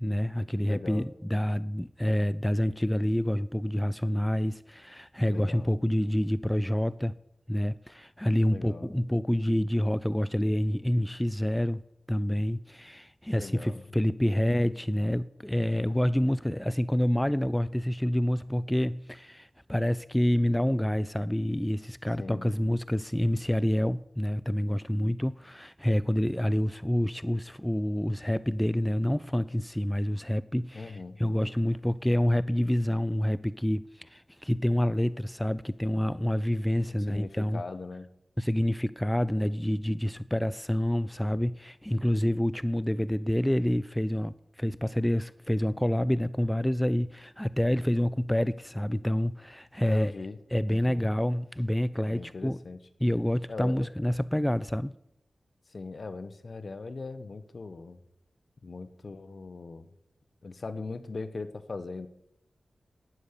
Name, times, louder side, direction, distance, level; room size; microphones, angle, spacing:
voice 1, 0.0-7.1 7.5-11.8 12.1-37.6 38.4-50.1 50.5-52.6 53.0-55.0, equal, 5° left, 0.4 m, -28 dB
voice 2, 0.6-1.0 5.3-5.7 8.5-8.9 13.4-13.8 22.2-22.5 30.7-31.2 36.9-38.1 49.8-50.4 50.7-51.0 52.1-52.8 53.5-53.9 55.7-58.0 58.6-59.9 60.4-62.1, left 3 dB, 55° left, 1.0 m, -40 dB
12.5 x 9.5 x 6.7 m
cardioid pair, 65°, 0 cm